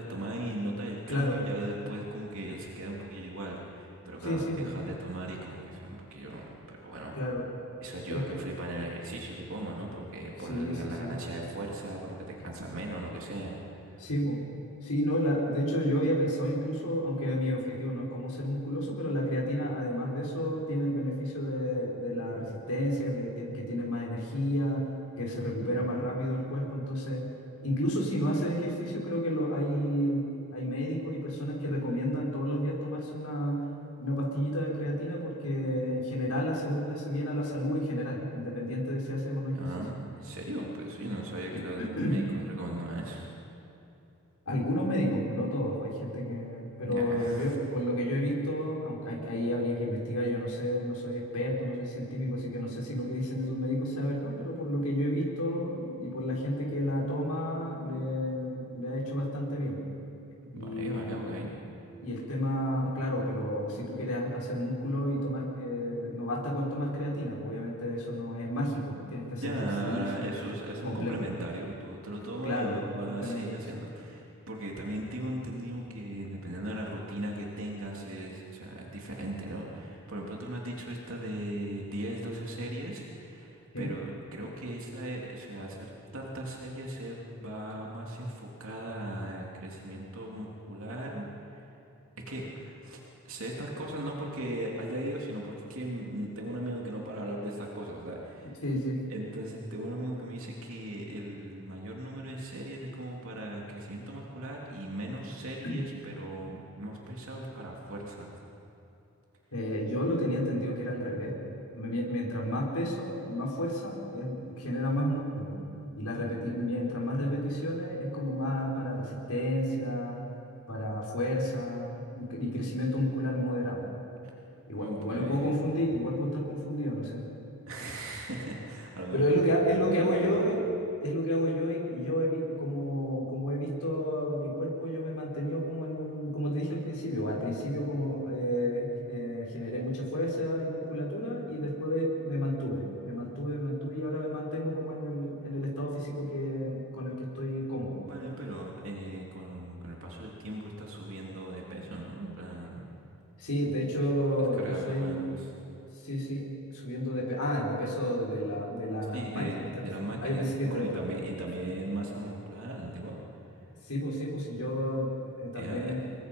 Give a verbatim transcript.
tomar y no te... Claro, ya después como que se queda un poquillo igual. Pero claro, sí, sí. dejas de tomar y como que es un poquillo... Pero bueno, claro. Eso ayuda a que flipan el ejercicio, supongo, ¿no? Porque por sí, sí, la sí. ganancia de fuerza, porque te cansas menos, lo que sea. Sí, po. Sí, no, la, de hecho yo había pensado incluso, aunque mi objetivo no es como ser musculoso, pero la creatina, además de eso, tiene el beneficio de, de la resistencia, de que, que tienes más energía, que se recupera más rápido el cuerpo. Entonces, incluso si no haces ejercicio, creo que lo, hay, hay médicos y personas que recomiendan todos los días tomarse una, una pastillita de creatina porque en general hace, hace bien a la salud en general, independiente de si hacemos ejercicio. Ah, ¿en serio? Pues yo no sabía que los médicos recomendaban eso. Algunos médicos, no todos, hay gente que... Pero yo, por lo que yo he visto, aunque ahí habría que investigar, yo no sé, no soy experto, no soy científico, así que no sé si lo que dicen esos médicos sea verdad, pero por lo que yo he visto y por la gente que la toma, le, le ha hecho bastante bien. Vale, vale, ok. Y el tema, claro, pero si tú quieres hacer músculo y tomar, eh, no basta con tomar creatina, obviamente eso no es mágico, tienes que hacer ya, eso es, es un complementario, todo, todo, claro, para seguir haciendo. Porque también tengo entendido que dependiendo de la rutina que tengas es, o sea, es diferente, ¿no? Por ejemplo, tú me has dicho esta de diez, doce series, pero creo que esa es, o sea, hacer tantas series se va más enfocada al crecimiento muscular. Es que sé estas cosas no porque haya ido, sino porque tengo un amigo que no para hablar de estas cosas, ¿verdad? Sí, sí. Entonces tengo un amigo que me dice que el mayor número de series es como para crecimiento muscular y menos series, pero más pensados para fuerza. Eh, yo lo tenía entendido que era al revés. Mientras más peso, más fuerza, eh, genera más músculo. Y la repeti- mientras más repeticiones es como más para resistencia, para fuerza y crecimiento muscular moderado. Igual, igual puedo confundir, igual puedo estar confundido, no sé. Pero es lo que, es lo que hago yo, es lo que hago yo y yo he visto, como, como he visto mi cuerpo, yo me he mantenido como, en, como te dije al principio, al principio como eh, eh, generé mucha fuerza y musculatura y después me mantuve, me mantuve, me mantuve y ahora me mantengo como en el, en el estado físico que, con el que estoy cómodo. Vale, pero eh, con, con el paso del tiempo estás subiendo de peso, ¿no? Sí, de hecho, yo soy, sí, sí, subiendo de peso, ah, de peso de la, de la sí, máquina, de la máquina, sí, y también, y también masa muscular, digo. Sí, pues sí, pues yo eh, también. Eh,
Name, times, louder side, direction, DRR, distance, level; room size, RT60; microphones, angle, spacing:
voice 1, 0.0-7.2 7.8-13.6 13.9-14.0 39.5-43.3 46.8-47.5 60.4-61.5 69.4-91.2 91.5-91.6 92.3-93.0 93.2-98.6 99.1-108.3 124.2-124.3 124.8-125.5 127.7-129.3 129.7-130.4 148.1-152.9 154.4-155.5 159.1-163.2 165.5-166.0, right 1 dB, 60° right, -2 dB, 3.2 m, -38 dB
voice 2, 1.1-1.4 4.2-4.7 7.1-7.4 8.1-8.2 10.5-11.1 14.0-14.4 14.8-24.8 25.2-27.2 27.6-30.3 30.5-33.6 34.0-39.7 41.5-42.2 44.5-59.9 60.5-61.2 62.0-70.3 70.8-71.1 72.4-72.7 73.2-73.5 83.7-83.9 98.6-99.0 105.6-105.8 109.5-115.6 115.9-120.2 120.7-123.8 124.7-127.2 129.1-130.6 131.0-148.1 153.4-155.2 156.0-156.4 156.7-159.7 160.1-161.0 163.9-166.0, equal, 90° left, -3 dB, 5.3 m, -31 dB
27.5 x 22.0 x 5.5 m, 2.8 s
head